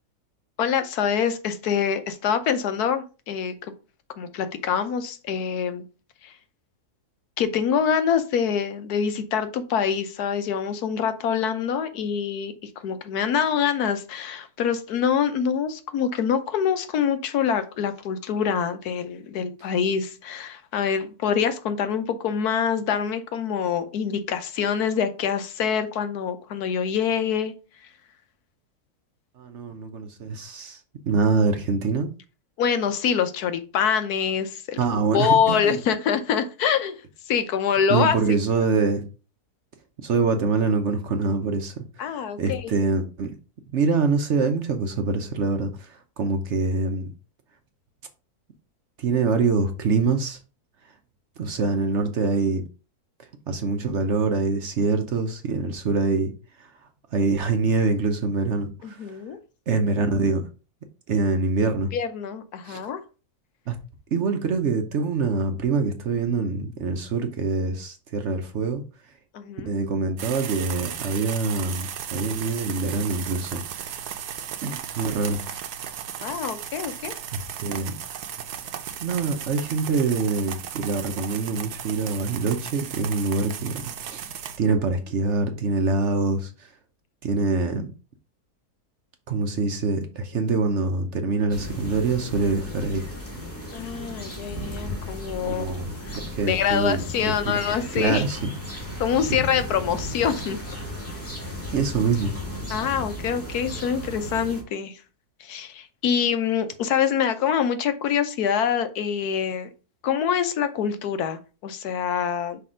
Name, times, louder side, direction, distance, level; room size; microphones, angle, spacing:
voice 1, 0.6-3.7 4.2-5.8 6.2-6.4 7.4-27.5 27.8-27.9 32.6-34.8 35.1-38.2 42.0-42.7 58.8-59.4 61.9-63.0 69.3-69.7 76.2-77.1 93.7-95.8 96.0-96.2 96.4-98.3 99.0-100.6 101.1-101.6 102.7-105.0 105.4-109.7 110.0-112.6, left 7 dB, 75° left, 1.3 m, -25 dB
voice 2, 29.4-30.8 31.1-32.1 34.8-35.8 37.9-39.0 40.0-41.7 42.4-43.4 43.7-47.1 49.0-50.4 51.4-52.6 53.5-56.3 56.6-56.7 57.1-59.1 59.7-60.5 61.1-61.9 62.6-62.8 63.7-63.8 64.1-68.8 69.6-74.2 74.6-75.4 77.6-77.9 79.0-84.2 84.6-86.7 87.2-87.9 89.3-93.1 95.5-97.0 97.9-98.5 101.7-102.3, right 4 dB, 55° right, 0.9 m, -25 dB
sound 1, 70.2-84.6, right 9 dB, 85° right, 1.2 m, -35 dB
sound 2, 91.5-104.6, equal, 10° left, 1.9 m, -35 dB
5.8 x 3.3 x 4.9 m
omnidirectional pair, 1.7 m